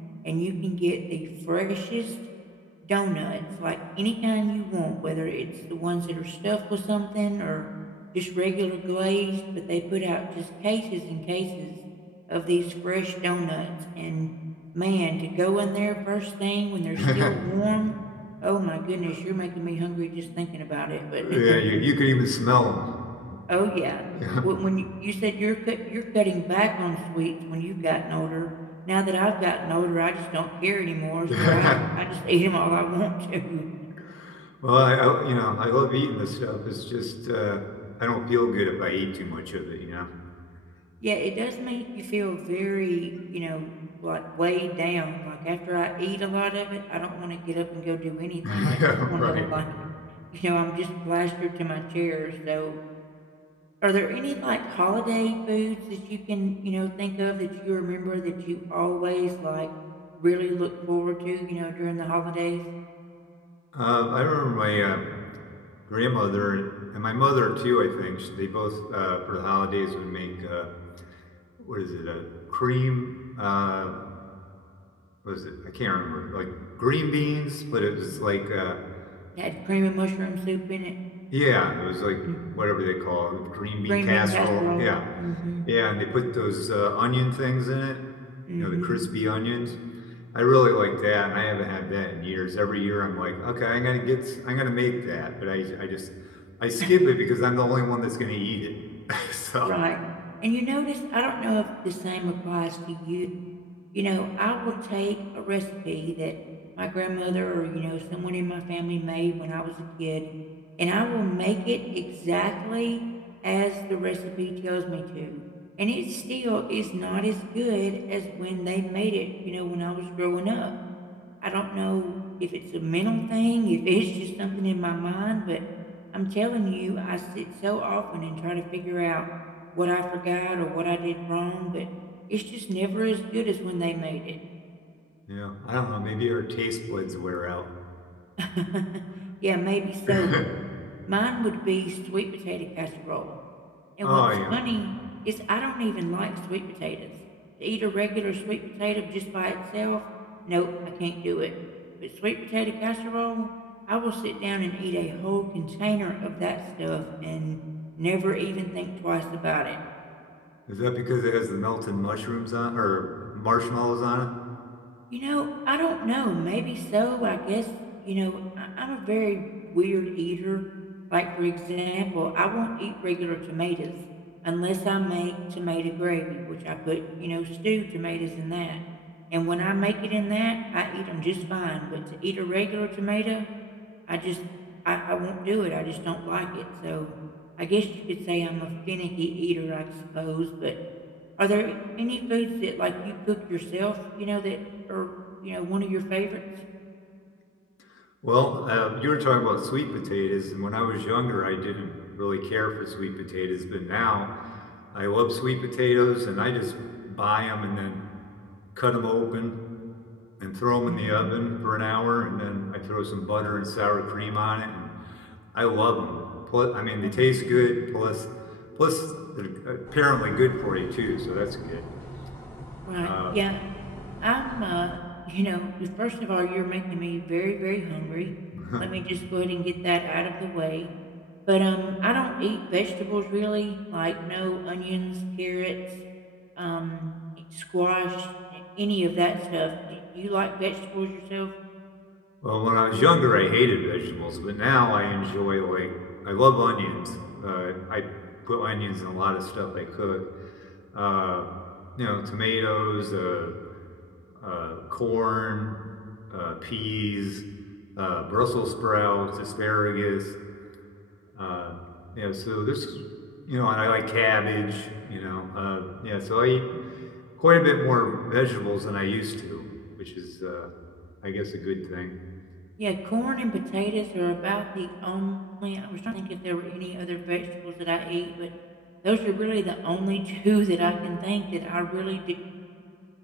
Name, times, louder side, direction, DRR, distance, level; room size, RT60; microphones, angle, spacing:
voice 1, 0.2-2.1 2.8-7.7 8.1-9.4 9.7-11.7 12.3-14.3 14.7-17.9 18.4-21.6 23.5-24.0 24.4-28.5 28.9-33.6 41.0-43.7 44.0-48.8 49.1-49.6 50.3-52.8 53.8-59.7 60.2-62.6 79.3-80.9 82.3-82.5 83.9-84.9 85.2-85.6 88.5-89.0 96.8-96.9 99.6-100.0 100.4-103.3 103.9-106.3 106.8-109.7 110.0-110.3 110.8-113.0 113.4-115.4 115.8-120.7 121.4-125.6 126.1-129.2 129.8-131.9 132.3-134.4 138.4-138.8 139.4-140.4 141.1-143.4 144.0-144.2 144.5-144.9 145.2-147.1 147.6-150.0 150.5-150.7 151.0-151.5 152.0-153.5 153.9-157.6 158.0-159.8 165.1-167.7 168.0-170.6 171.1-173.9 174.4-178.8 179.3-183.4 184.1-184.4 184.8-187.1 187.6-189.9 190.1-190.7 191.4-194.6 194.9-195.1 195.4-196.4 210.9-211.1 217.0-217.7 222.9-223.6 224.2-225.0 225.3-228.3 228.8-230.9 231.5-235.7 236.6-237.2 237.5-241.5 272.8-278.5 279.0-282.3, right 2 dB, 40° right, 4 dB, 0.6 m, -27 dB
voice 2, 16.9-17.4 20.2-20.5 21.2-22.9 24.1-24.4 31.3-31.8 34.1-40.1 48.4-49.5 63.7-65.0 65.9-66.7 66.9-70.7 71.6-73.1 73.4-74.1 75.2-76.5 76.8-78.8 81.3-82.2 82.5-85.0 85.7-88.0 88.6-89.8 90.3-96.1 96.6-98.7 99.1-99.7 135.3-137.7 140.1-140.4 144.0-144.6 160.7-164.3 198.2-204.3 204.9-206.7 207.1-208.0 208.8-209.5 210.4-214.9 215.2-215.3 215.5-218.2 218.8-221.9 223.0-223.4 228.5-228.8 230.8-231.0 242.4-245.9 246.2-248.1 248.5-250.2 250.9-251.5 252.0-253.5 254.4-255.8 256.3-257.4 258.0-260.3 261.4-261.8 262.1-263.0 263.5-266.7 267.4-269.6 270.0-270.7 271.2-272.1, left 4 dB, 90° left, 5 dB, 0.9 m, -25 dB
sound 1, 219.9-225.0, equal, 10° left, 0.8 m, -41 dB
24.0 x 8.1 x 2.7 m, 2.6 s
head